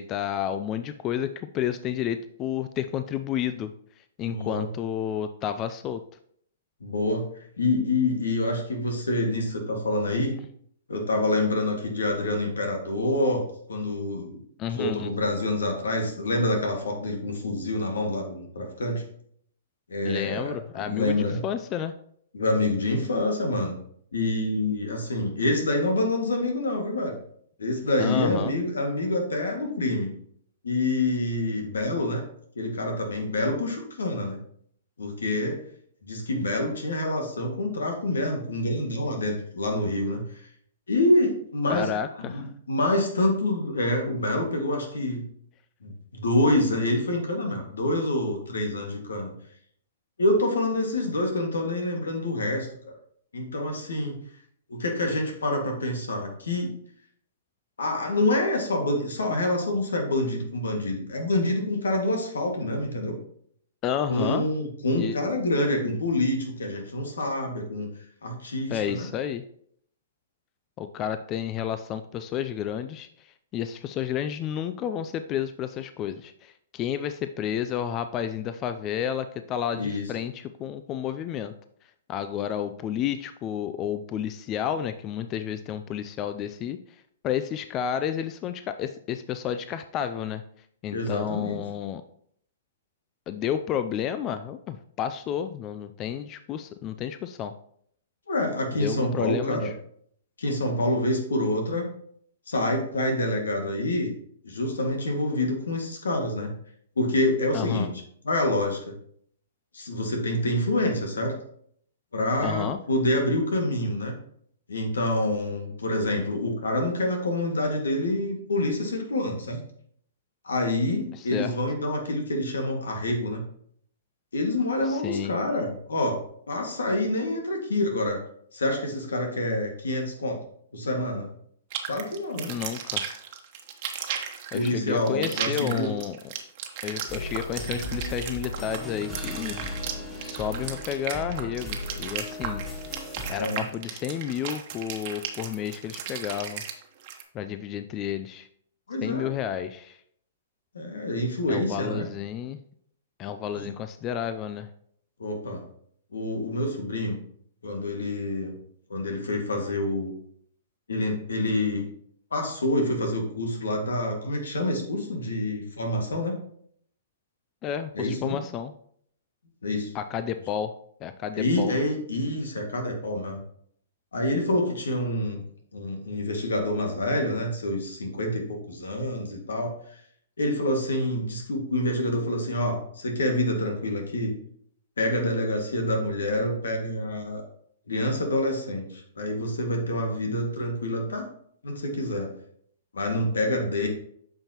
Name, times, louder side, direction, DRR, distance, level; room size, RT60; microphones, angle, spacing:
voice 1, 0.0-3.7 4.2-6.0 14.6-15.1 20.0-21.9 28.0-28.5 41.7-42.5 63.8-64.5 65.0-65.2 68.7-69.4 70.8-81.5 82.1-86.8 87.2-90.4 90.8-92.0 93.3-97.5 98.7-99.7 107.5-107.9 112.4-112.8 121.2-121.5 124.9-125.3 132.5-133.1 134.5-136.2 136.8-139.6 140.2-142.6 143.3-146.6 147.3-148.5 149.0-150.0 151.5-152.6 153.2-154.7 167.6-168.7 169.9-170.7 171.0-171.7, left 9 dB, 30° left, 10 dB, 0.4 m, -31 dB
voice 2, 4.2-4.7 6.8-10.4 10.9-13.4 13.7-14.4 14.7-19.0 19.9-21.4 22.3-23.7 24.1-27.2 27.6-30.1 30.6-32.2 32.6-34.4 35.0-35.6 36.0-40.4 40.9-41.9 42.2-45.2 45.8-49.3 50.2-52.9 53.3-54.2 54.7-56.7 57.8-63.2 64.1-67.9 68.2-69.1 79.7-80.1 90.9-91.6 98.3-99.7 100.4-101.9 102.5-104.1 104.4-106.6 107.0-107.9 108.2-109.0 109.7-111.4 112.1-114.1 114.7-119.6 120.4-123.4 124.3-126.2 126.5-128.2 128.5-130.4 130.7-131.3 131.9-132.5 134.5-135.9 143.4-143.6 148.9-149.3 150.7-152.1 153.5-153.7 155.2-155.6 156.1-157.2 157.6-158.5 158.9-160.1 160.9-161.8 162.3-166.4 167.9-168.4 169.6-169.9 171.3-173.4 174.1-175.4 175.7-180.0 180.4-184.4 185.0-187.4 187.9-191.2 191.6-192.3 192.9-193.9, left 1 dB, 90° left, 2 dB, 2.0 m, -27 dB
sound 1, 131.7-147.2, right 9 dB, 45° right, 1.2 m, -35 dB
sound 2, 137.1-143.3, left 2 dB, 10° left, 2.1 m, -36 dB
8.7 x 5.7 x 3.0 m, 0.65 s
hypercardioid pair, 135°, 0 cm